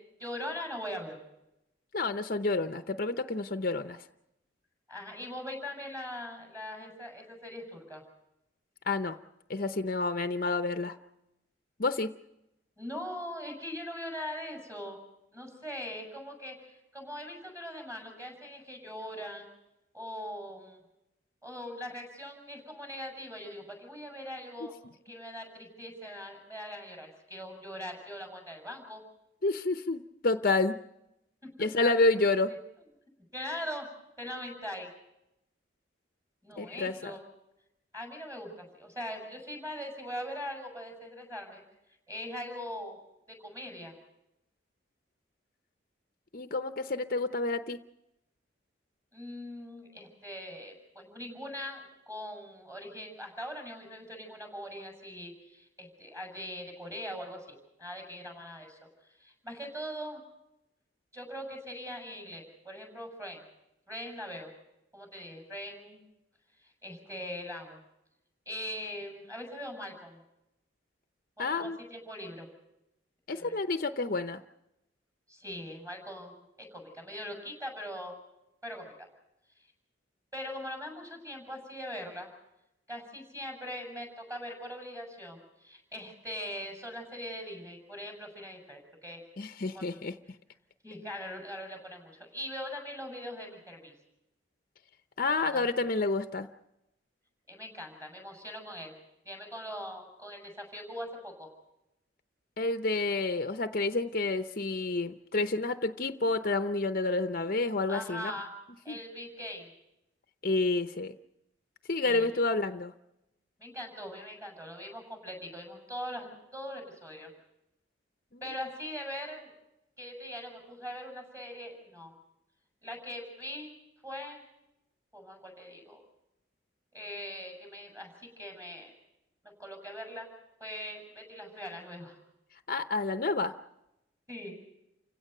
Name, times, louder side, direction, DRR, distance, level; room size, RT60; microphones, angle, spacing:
voice 1, 0.2-1.2 4.9-8.0 12.8-15.0 15.3-19.5 19.9-20.8 21.4-24.7 25.1-29.0 31.4-32.2 33.3-33.9 34.2-34.9 36.4-37.2 37.9-41.6 42.1-43.0 43.3-43.9 49.1-58.8 59.2-60.2 61.1-63.4 63.9-64.5 64.9-66.0 66.6-67.8 68.5-70.2 71.4-72.5 73.3-73.6 75.3-78.2 78.6-79.1 80.3-82.3 82.9-89.2 89.7-90.0 90.8-93.9 95.5-95.8 97.5-98.9 99.3-101.5 107.9-108.5 108.8-109.7 112.0-112.3 113.6-117.3 118.4-119.5 120.0-122.1 122.8-123.7 124.0-124.4 125.1-126.0 126.9-128.9 129.4-130.3 130.6-132.2 134.3-134.5, equal, 15° right, 4 dB, 7.1 m, -41 dB
voice 2, 1.9-4.0 8.9-9.2 9.5-11.0 11.8-12.1 24.6-24.7 29.4-30.8 31.6-32.5 36.6-37.1 46.3-47.8 71.4-71.8 73.3-74.4 89.4-90.1 95.2-96.5 102.6-108.3 108.9-109.0 110.4-111.1 111.9-112.9 132.7-133.5, left 3 dB, 50° left, 9 dB, 0.7 m, -29 dB
29.0 x 16.5 x 6.7 m, 0.88 s
head